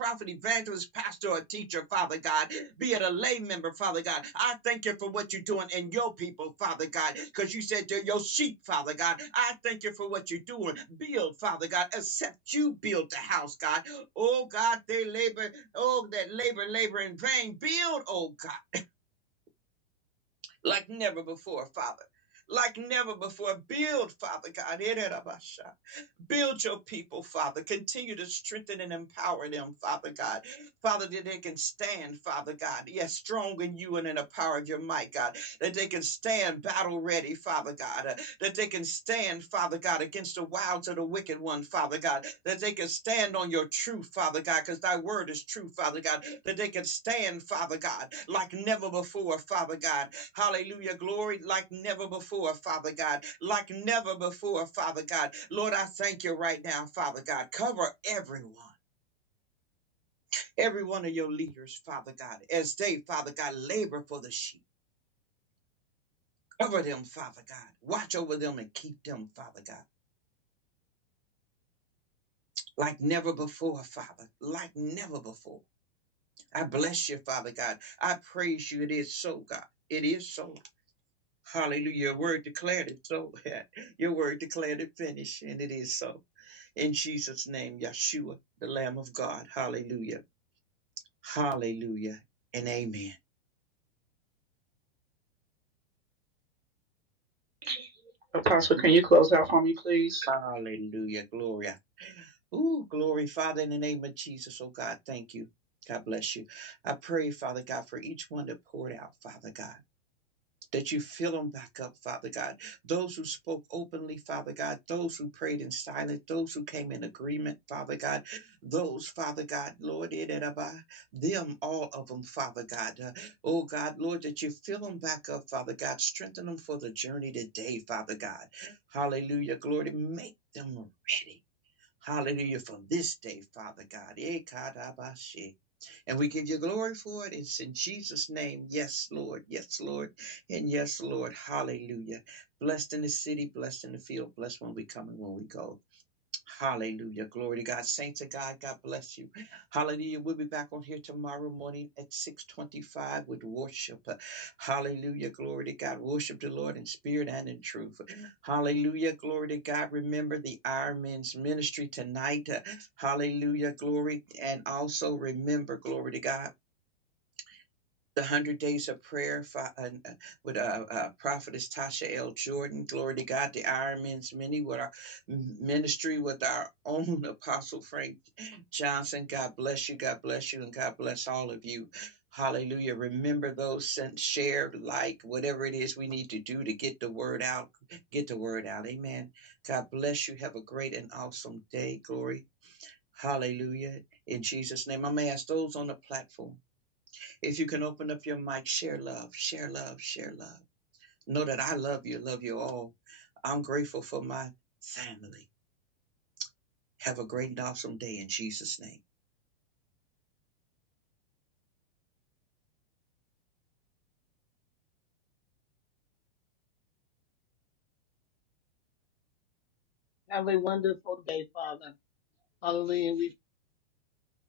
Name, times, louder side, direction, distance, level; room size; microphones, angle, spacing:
voice 1, 0.0-18.8 20.6-21.9 22.5-58.7 60.3-64.5 66.6-69.8 72.8-75.6 76.5-79.6 79.9-80.6 81.5-86.1 86.4-90.2 91.2-92.2 92.5-93.2 100.3-105.5 105.9-109.8 110.7-131.4 132.0-135.5 135.8-145.8 146.5-166.5 167.5-167.6 168.2-194.0 194.3-196.5 197.1-200.6 201.3-204.5 204.8-205.4 206.4-206.5 207.0-209.0, right 4 dB, 65° right, 0.9 m, -33 dB
voice 2, 97.6-97.9 98.3-100.3 222.9-223.0, right 2 dB, 90° right, 1.0 m, -24 dB
voice 3, 220.3-221.9 222.6-223.3, left 10 dB, 75° left, 0.6 m, -30 dB
2.4 x 2.1 x 2.8 m
figure-of-eight pair, 105°, 30 cm